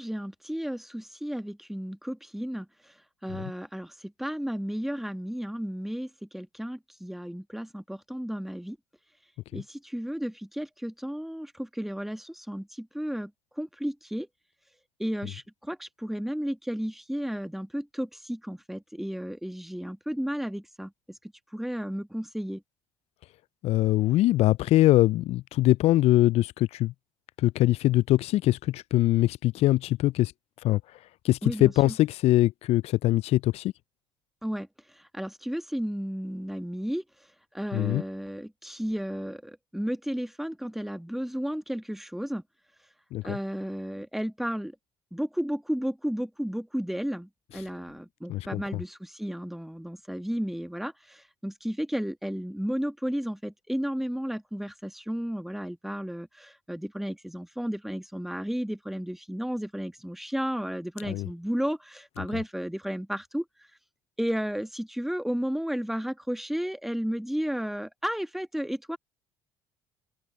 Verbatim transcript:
J'ai un petit, heu, souci avec une copine. Heu, Ouais, alors c'est pas ma meilleure amie, hein, mais c'est quelqu'un qui a une place importante dans ma vie et OK. si tu veux, depuis quelque temps, je trouve que les relations sont un petit peu, heu, compliquées et heu, Mmh. je crois que je pourrais même les qualifier, heu, d'un peu toxiques, en fait et heu et j'ai un peu de mal avec ça. Est-ce que tu pourrais, heu, me conseiller? Heu, oui, bah, après, heu, tout dépend de de ce que tu peux qualifier de toxique. Est-ce que tu peux m'expliquer un petit peu qu'est-ce enfin, qu'est-ce qui te Oui, fait bien sûr. penser que c'est que que cette amitié est toxique? Ouais. Alors si tu veux, c'est une amie, Mmh. heu, qui, heu, me téléphone quand elle a besoin de quelque chose. D'accord. Heu, elle parle beaucoup, beaucoup, beaucoup, beaucoup, beaucoup d'elle. Elle a, bon, Ouais, je pas mal comprends. de soucis, hein, dans dans sa vie, mais voilà. Donc ce qui fait qu'elle elle monopolise, en fait, énormément la conversation. Voilà, elle parle, heu heu, des problèmes avec ses enfants, des problèmes avec son mari, des problèmes de finances, des problèmes avec son chien, voilà, des problèmes Ah avec son oui, boulot. Enfin d'accord. bref, heu, des problèmes partout et heu, si tu veux, au moment où elle va raccrocher, elle me dit, heu: «Ah et fait, et toi?»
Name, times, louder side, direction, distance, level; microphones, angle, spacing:
voice 1, 0.0-2.7 3.2-8.8 9.5-13.3 13.6-14.3 15.0-21.2 21.5-22.6 31.4-31.9 34.4-34.7 35.1-37.0 37.5-42.4 43.2-44.7 45.1-63.4 64.2-69.0, equal, ahead, 1.7 m, -33 dB
voice 2, 23.6-26.9 27.4-30.3 30.6-30.8 31.2-33.7 37.7-38.0 43.1-43.4 48.3-48.8 61.1-61.3, left 16 dB, 60° left, 0.4 m, -23 dB
hypercardioid pair, 60°, 12 cm